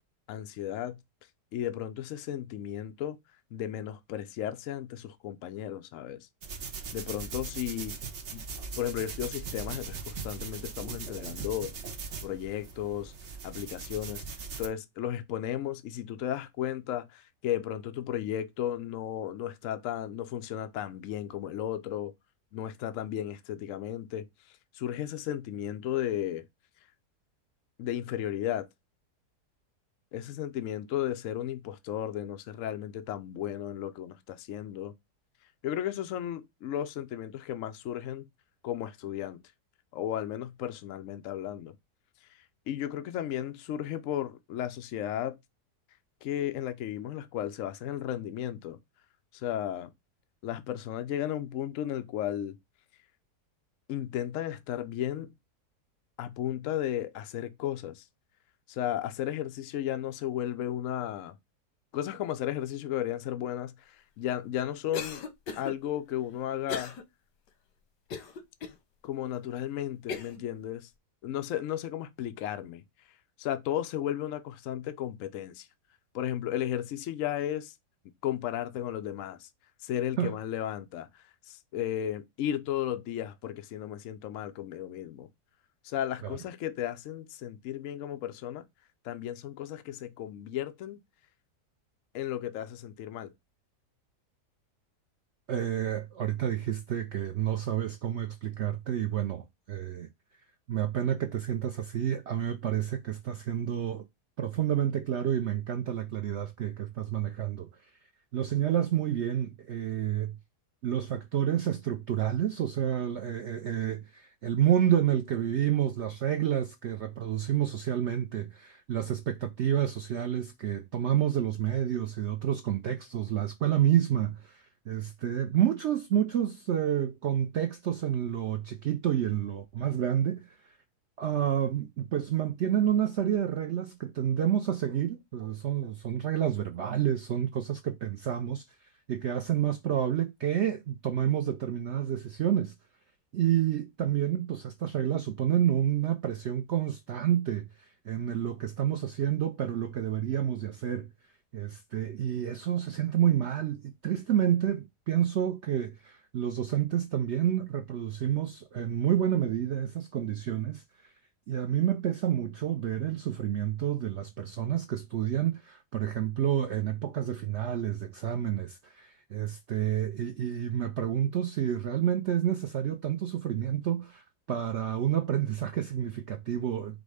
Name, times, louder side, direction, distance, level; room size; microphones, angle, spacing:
voice 1, 0.3-1.0 1.5-3.2 3.5-6.3 6.9-8.0 8.3-8.4 8.8-11.7 12.2-13.1 13.4-14.2 14.6-22.1 22.5-24.3 24.7-26.4 27.8-28.7 30.1-34.9 35.6-38.2 38.6-39.4 39.9-41.7 42.7-45.4 46.2-48.8 49.4-49.9 50.4-52.6 53.9-55.3 56.2-58.0 58.7-61.3 61.9-65.2 65.6-66.9 69.0-70.9 71.2-72.8 73.4-75.7 76.1-77.7 78.2-79.5 79.8-81.1 81.5-85.3 85.8-88.7 89.0-91.0 92.1-93.3, left 11 dB, 65° left, 0.8 m, -34 dB
sound 1, 6.4-14.7, right 5 dB, 55° right, 0.9 m, -40 dB
Cough, 64.9-65.7 66.7-67.0 67.5-67.6 68.1-68.8 69.4-69.5 70.1-70.4, left 5 dB, 90° left, 1.4 m, -37 dB
voice 2, 95.5-100.1 100.7-104.0 104.4-107.7 108.3-110.3 110.8-130.4 131.2-138.6 139.1-142.7 143.3-151.1 151.5-161.1 161.5-177.0, right 10 dB, 80° right, 0.6 m, -29 dB
5.1 x 2.1 x 4.8 m
omnidirectional pair, 1.8 m